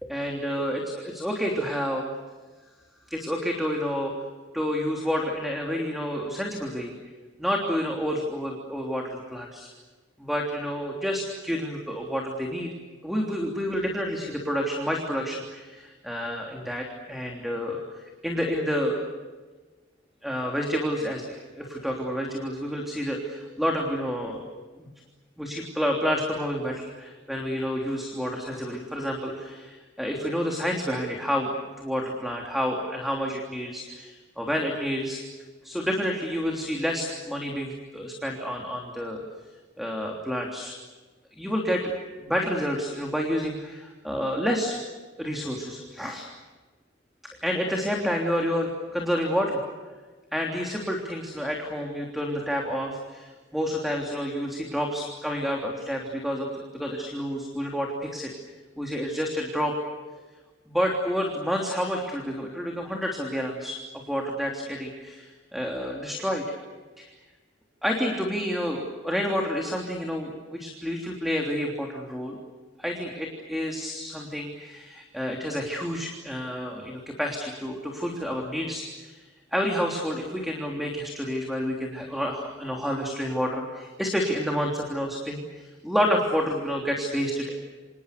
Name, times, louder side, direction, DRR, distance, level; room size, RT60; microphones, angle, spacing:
voice 1, 0.0-2.0 3.1-4.1 4.5-6.9 7.4-9.7 10.2-12.7 13.0-19.0 20.2-24.4 24.8-24.9 25.4-31.5 31.8-35.2 35.6-39.2 39.8-40.7 41.4-41.9 42.2-44.8 45.2-46.3 47.4-49.6 50.3-58.3 58.8-59.8 60.7-66.5 67.0-67.1 67.8-72.4 72.8-79.2 79.5-87.6, equal, ahead, 0 dB, 3.2 m, -29 dB
29.5 x 27.0 x 6.8 m, 1.3 s
head